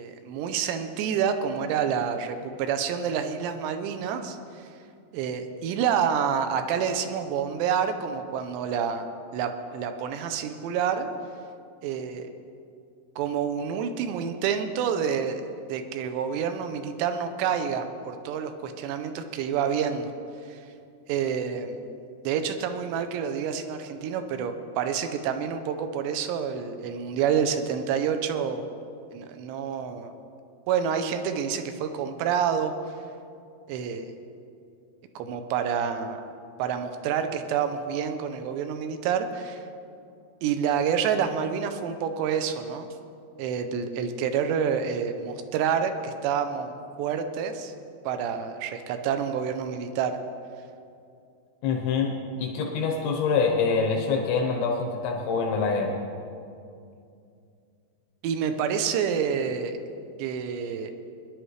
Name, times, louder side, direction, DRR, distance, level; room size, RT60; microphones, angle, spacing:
voice 1, 0.0-4.7 5.1-9.0 9.3-11.1 11.8-12.3 13.2-20.1 20.5-20.6 21.1-21.9 22.2-28.7 29.1-30.1 30.7-32.7 33.7-34.1 35.2-36.2 36.6-39.7 40.4-42.9 43.4-46.7 47.0-47.7 48.1-50.2 58.2-59.8 60.2-60.9, right 7 dB, 85° right, 8 dB, 2.9 m, -28 dB
voice 2, 51.6-52.1 52.4-56.0, left 5 dB, 90° left, 1 dB, 3.2 m, -25 dB
21.0 x 11.0 x 3.2 m, 2.5 s
omnidirectional pair, 4.9 m